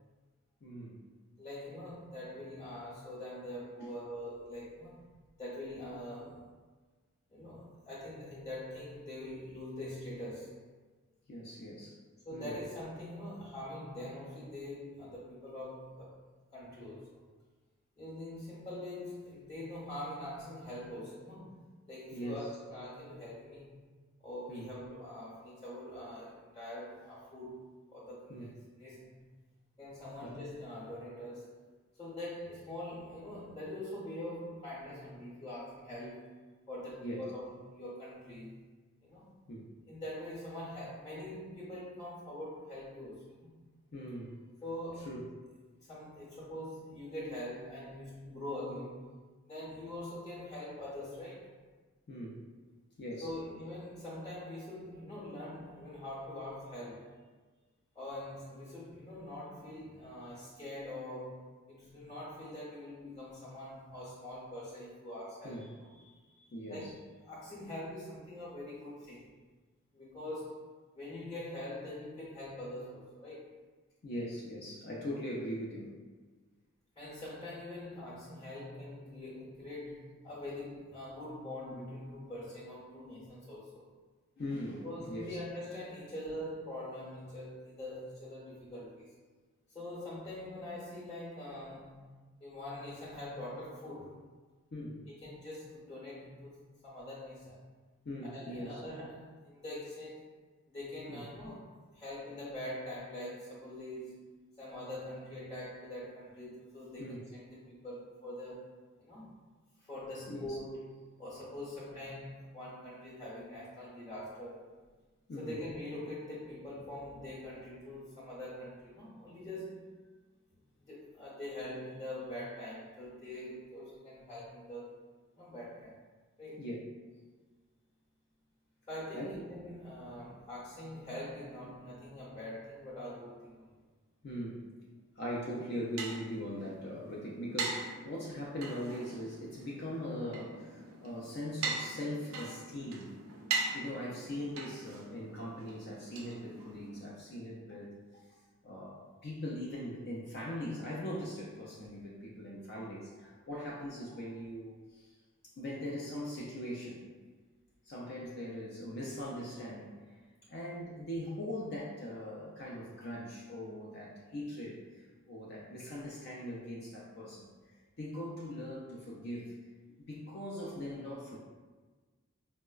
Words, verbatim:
like you know that will uh, show them their poor work, like you know that will uh, you know I think in that thing they will lose their status. Yes, yes. So that is something you know harming them also, they uh, the people of the country also. In, in simple ways they no harm in asking help also, you know like if you ask Yes. uh, can you help me, or we have to uh, finish our uh, entire uh, food for the Mm. next next meal, can someone just uh, donate us? So that small, you know that is also way of kindness only, if you ask help for the people Yes. of your country, you know Mm. in that way someone ha- many people will come forward to help you also, you know Mm. so True. some, if suppose you get help and you st- grow again, then you also can help others, right? Mm. Yes. So even sometimes we should you know learn even how to ask help, or and we should you know not feel uh, scared, or it should not feel that we will become someone or small person if you ask help, Mm. you know like Yes. asking help is something a very good thing, because when you get help then you can help others also, right? Yes. Yes. I totally agree with you. And sometimes even asking help can create, create a very uh, good bond between two person or two nations also, Mm. because we Yes. understand each other problem, each other either each other difficulties. So sometimes even I see like uh, if one nation have lot of food, Mm. he can just donate it to some other nation, Mm. and in Yes. other hand in the exchange they can uh, Mm. you know help in the bad time, like suppose there is some other country attack to that country to, so they can Mm. send the people for the you know for the Yes. support. Or suppose sometime one country is having national disaster, so they Mm. can relocate the people from their country to some other country, no only just they, uh, they help in the bad time, so they also can help in the you know, bad time, right? Yes. So I think I. even um, asking help is not nothing a bad thing, but a good thing only. Hmm. I totally agree with you on that, uh, Pratik, because what's happened nowadays is it's become a, a sense of self-esteem. You know, I've seen this uh, in companies, I've seen it with colleagues, I've seen it with uh, people, even in families. I've noticed it personally with people in families. What happens is when you, when there is some situation, sometimes there is a misunderstanding, and they hold that uh, kind of grudge or that hatred or that misunderstanding against that person. They got to learn to forgive because of them not forgiving.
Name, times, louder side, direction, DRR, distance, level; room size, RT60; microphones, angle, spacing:
voice 1, 0.6-1.0 11.3-12.0 12.3-12.5 22.1-22.5 24.5-24.7 28.3-28.5 30.2-30.4 37.0-37.2 39.5-39.7 43.9-44.4 45.1-45.3 52.1-52.4 53.0-53.3 65.4-65.7 66.5-66.9 74.0-75.9 84.4-85.4 94.7-95.0 98.1-98.8 101.1-101.2 107.0-107.3 110.3-110.6 115.3-115.5 126.6-126.8 129.1-129.3 134.2-134.7 135.2-143.1 143.7-148.4 148.6-155.1 155.6-157.0 157.8-159.9 160.5-167.5 168.0-169.5 170.0-171.4, equal, 50° left, -4 dB, 0.4 m, -41 dB
voice 2, 1.4-5.1 5.4-6.6 7.3-10.6 12.2-16.2 16.5-17.2 18.0-23.9 24.2-29.3 29.8-31.7 32.0-38.6 39.0-39.3 39.9-43.6 44.6-45.2 45.8-51.6 53.2-57.3 57.9-66.9 67.2-69.3 69.9-73.5 77.0-83.8 84.8-89.1 89.7-92.1 92.4-94.3 95.1-97.7 98.3-100.3 100.7-104.2 104.6-108.7 109.0-109.3 109.8-114.6 115.4-120.0 120.8-125.0 125.3-126.0 126.4-126.7 128.9-133.7 154.0-154.2 162.1-162.2, left 1 dB, 25° left, -8 dB, 0.8 m, -44 dB
sound 1, 135.4-147.0, right 4 dB, 75° right, 0.4 m, -41 dB
4.5 x 2.0 x 2.3 m, 1.3 s
head